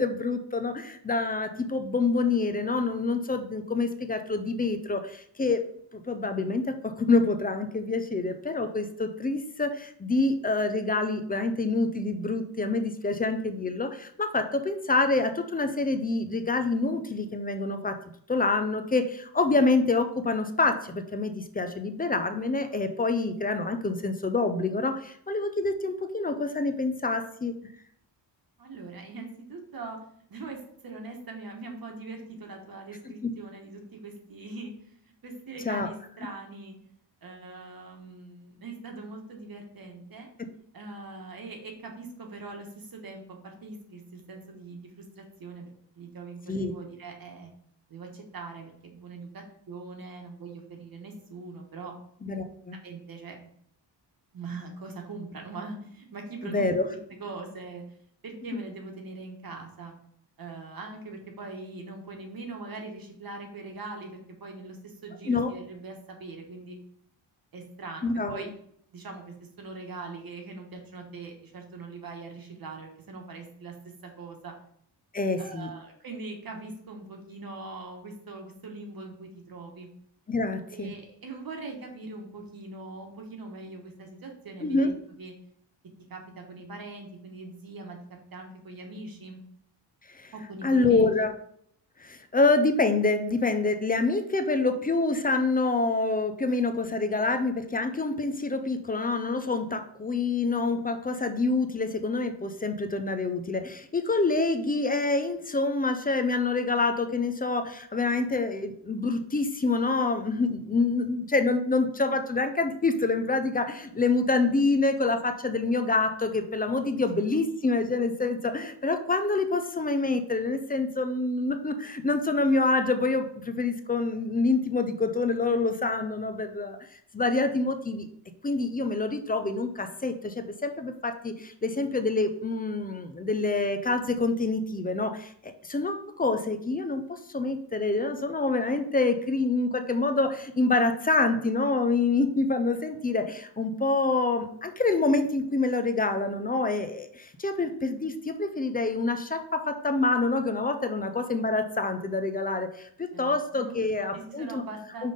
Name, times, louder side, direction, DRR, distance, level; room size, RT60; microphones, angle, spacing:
voice 1, 0.0-5.6 5.9-17.9 18.3-27.5 33.2-33.3 35.7-35.9 46.5-46.7 52.2-52.8 56.4-56.8 65.3-65.5 68.0-68.5 75.1-75.7 80.3-80.9 84.6-84.9 90.1-90.3 90.6-91.3 92.0-126.8 127.1-128.1 128.4-154.6 155.0-155.1, left 3 dB, 20° left, 7 dB, 0.4 m, -27 dB
voice 2, 28.6-30.0 30.3-30.6 30.8-34.7 35.2-36.8 37.2-40.3 40.7-45.7 46.0-47.5 47.9-51.9 52.8-53.3 54.3-57.8 58.2-59.9 60.4-66.8 67.5-68.5 68.9-73.7 74.0-74.5 75.4-79.9 80.7-84.9 85.2-85.3 86.1-88.0 88.3-89.4 90.3-91.3 153.1-153.8 154.1-155.1, right 3 dB, 50° right, 2 dB, 1.2 m, -41 dB
5.4 x 3.7 x 4.9 m, 0.66 s
wide cardioid pair, 175°, 44 cm